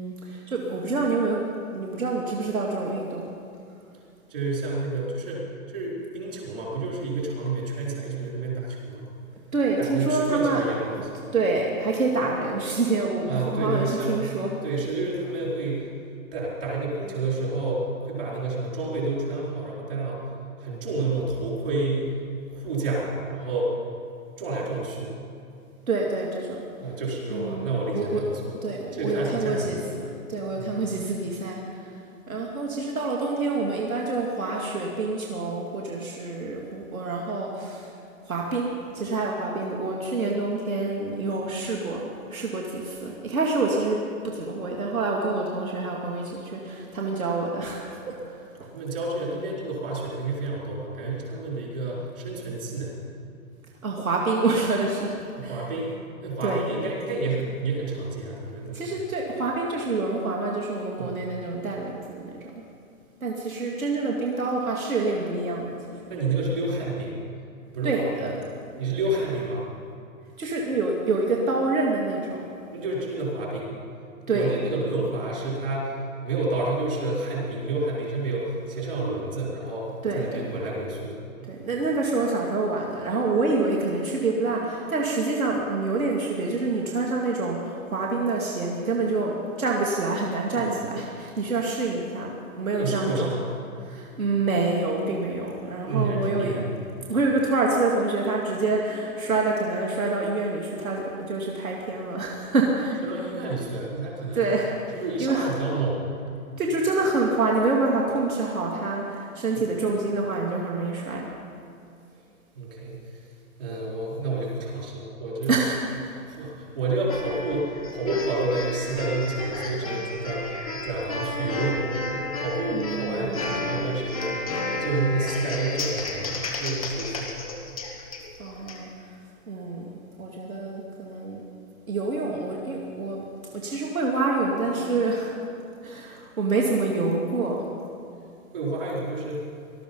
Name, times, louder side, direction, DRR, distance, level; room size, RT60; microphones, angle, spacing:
voice 1, 0.0-1.5 1.7-3.3 9.5-10.6 11.3-14.5 25.9-26.6 27.3-31.9 32.3-37.9 38.3-48.7 53.8-55.7 56.4-56.7 58.7-62.4 63.2-65.8 67.8-68.4 68.7-68.8 70.4-72.4 74.3-74.6 80.0-80.5 81.5-93.3 93.9-96.6 97.1-103.0 104.3-105.5 106.6-111.3 115.5-116.2 122.7-123.4 128.4-129.2 129.5-129.9 130.2-131.4 131.9-133.2 133.5-135.3 135.8-137.6, right 3 dB, 75° right, -1 dB, 2.4 m, -27 dB
voice 2, 4.3-9.1 9.8-11.3 13.3-14.1 14.6-15.9 16.3-20.3 20.6-22.2 22.5-23.7 24.4-25.2 26.8-28.5 28.9-29.8 30.6-30.8 48.7-53.0 55.3-55.9 56.2-59.0 61.0-61.2 66.1-67.2 67.7-68.3 68.8-69.7 72.7-73.8 74.3-79.9 80.1-81.6 90.5-90.8 92.7-93.6 95.9-96.7 103.0-104.4 104.9-106.1 112.6-113.3 113.6-115.6 116.3-121.9 122.4-124.5 124.8-127.3 138.5-139.4, right 2 dB, 40° right, -4 dB, 4.4 m, -29 dB
sound 1, 117.1-128.8, left 2 dB, 5° left, 0.6 m, -32 dB
19.5 x 12.5 x 5.4 m, 2.5 s
hypercardioid pair, 180°, 42 cm